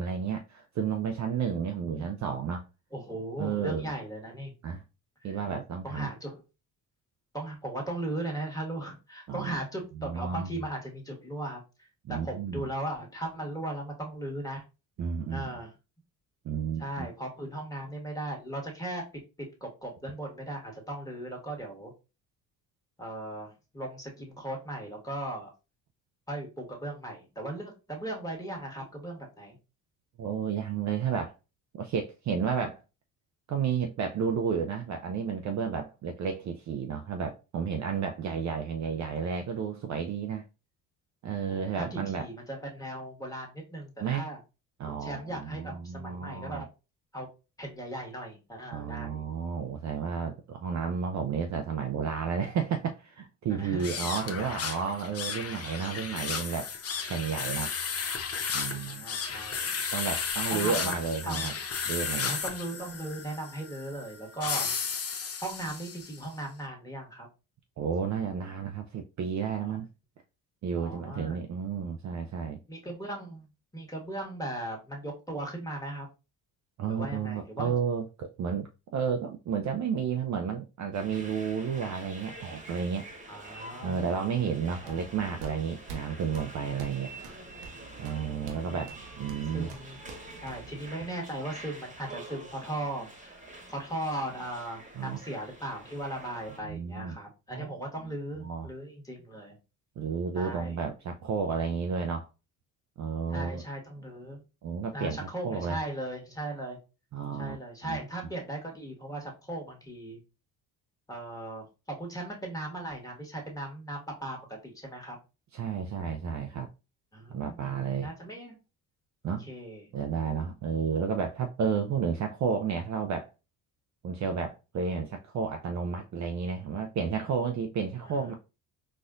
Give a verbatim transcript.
อะไรเงี้ยซึมลงไปชั้นหนึ่งเนี่ยผมอยู่ชั้นสองเนาะโอ้โหเออเรื่องใหญ่เลยนะนี่นะคิดว่าแบบต้องต้องทหาจุดต้องหาผมว่าต้องรื้อเลยนะถ้ารั่วำอ๋อต้องหาจุดตรวบางทีมันอาจจะมีจุดรั่วครับแต่อืผมดูมแล้วอ่ะถ้ามันรั่วแล้วมันต้องรื้อนะอืมอืเออมอืใช่มเพอพื้นห้องน้ำเนี่ยไม่ได้เราจะแค่ปิดปิดกบกบด้านบนไม่ได้อาจจะต้องรื้อแล้วก็เดี๋ยวเอ่อลงสกิมโค้ดใหม่แล้วก็ค่อยปูกระเบื้องใหม่แต่ว่าเลือกกระเบื้องไว้ได้ยังอะครับกระเบื้องแบบไหนโอ้ยังเลยถ้าแบบเห็นเห็นว่าแบบก็มีแบบดูดูอยู่นะแบบอันนี้มันกระเบื้องแบบเล็กๆทีๆเนาะถ้าแบบผมเห็นอันแบบใหญ่ๆแผ่นใหญ่ๆเลยก็ดูสวยดีนะเออโอ้แบถ้าทีทีบมันแบบมันจะเป็นแนวโบราณนิดนึงแต่ไหมถ้าอ๋อคุณแชมป์อยากให้แบบสมัยใหม่ก็แบบเอาแผ่นใหญ่ๆหน่อยอ่าอ๋อได้โอ้แสดงว่าห้องน้ำของผมนี่แต่สมัยโบราณแล้วเนี่ยทีทีอ๋อถึงว่าอ๋อเออรุ่นใหม่นะรุ่นใหม่จะเป็นแบบแผ่นใหญ่นะอืมอ่าใช่ต้องแบบต้องรื้อออกมาเลยทนะครับรื้อออกมาเลยำต้องรื้อต้องรื้อแนะนำให้รื้อเลยแล้วก็ห้องน้ำนี่จริงๆห้องน้ำนานหรือยังครับโอ้น่าจะนานนะครับสิบปีได้แล้วมั้งอยู่อ๋อจะมาถึงนี่อืมใช่ใช่มีกระเบื้องมีกระเบื้องแบบมันยกตัวขึ้นมาไหมครับเออหรือว่ายังไงหรือเออว่าก็เหมือนเออก็เหมือนจะไม่มีนะเหมือนมันอาจจะมีรูรั่วอะไรเงี้ยออกอะไรเงี้ยอ๋เออแต่อเราไม่เห็นเนาะเล็กมากอะไรอย่างงี้น้ำซึมลงไปอะไรเงี้ยเออแล้วก็แบบอืมซึมใช่ทีนี้ไม่แน่ใจว่าซึมมันอาจจะซึมเพราะท่อเพราะท่อเอ่ออ๋อน้ำเสียหรือเปล่าที่ว่าระบายไปอือย่างเงี้ยมครับอันนี้ผมว่าต้องรื้ออ๋อรื้อจริงๆเลยหรือหรือใช่ตรงแบบชักโครกอะไรอย่างงี้ด้วยเนาะเออใช่ใช่ต้องรื้อผมก็เปอ่าลี่ยนชักโครกเนี่ยชักโครกเลยใช่เลยใช่เลยอ๋อใช่เลยใช่ถ้าเปลี่ยนได้ก็ดีเพราะว่าชักโครกบางทีเอ่อของคุณแชมป์มันเป็นน้ำอะไรน้ำที่ใช้เป็นน้ำน้ำประปาปกติใช่ไหมครับใช่ใช่ใช่ครับอ่สำหรับปลาาเลย น่าจะไม่โอเนาะเคจะได้เนาะเออแล้วก็แบบถ้าเออพูดถึงชักโครกเนี่ยถ้าเราแบบคุณเชลแบบเคยเห็นชักโครกอัตโนมัติอะไรอย่างงี้นะผมว่าเปลี่ยนชักโครกบางทีเปลี่ยนชักโครกอ่า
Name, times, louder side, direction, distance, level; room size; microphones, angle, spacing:
voice 1, 0.0-2.6 3.4-3.9 4.6-4.8 5.2-6.1 9.3-9.6 10.0-10.6 12.1-12.7 15.0-15.5 16.4-17.1 30.2-31.3 31.7-32.8 33.5-40.5 41.2-42.3 44.0-44.3 44.8-46.6 48.7-56.7 57.1-57.7 58.5-59.1 59.9-61.5 61.9-62.3 67.8-69.9 70.6-72.6 76.8-83.1 83.8-87.1 88.0-89.7 95.0-95.2 96.6-97.2 97.5-97.7 98.3-98.7 100.0-102.3 103.0-103.6 104.6-105.2 105.4-105.8 107.1-107.6 107.8-108.0 115.5-116.7 117.3-118.1 119.2-119.4 119.9-123.3 124.0-128.3, right 6 dB, 40° right, 0.5 m, -32 dB
voice 2, 2.9-4.5 5.2-5.4 5.8-6.4 7.3-11.6 12.1-14.6 15.3-15.7 16.8-19.0 19.6-21.9 23.0-25.5 26.3-29.6 38.9-39.2 41.5-44.4 44.9-46.7 47.1-47.3 47.6-49.2 53.5-53.9 58.7-59.8 60.5-60.9 61.2-61.5 62.2-64.7 65.4-67.3 70.8-71.4 72.7-73.5 73.7-76.1 76.9-77.8 83.3-84.0 84.8-85.4 89.5-90.0 90.4-93.4 93.7-99.6 100.3-100.8 103.3-104.4 104.9-106.8 107.4-110.2 111.1-115.2 117.1-118.6 119.2-119.9 128.1-128.3, right 1 dB, 10° left, 1.5 m, -38 dB
automatic-gas-actuator, 53.7-66.2, left 6 dB, 35° left, 0.7 m, -34 dB
sound 1, 80.9-96.6, right 1 dB, 15° right, 1.2 m, -47 dB
sound 2, 84.6-90.9, right 4 dB, 80° right, 0.9 m, -47 dB
4.1 x 2.6 x 2.4 m
supercardioid pair, 60°, 43 cm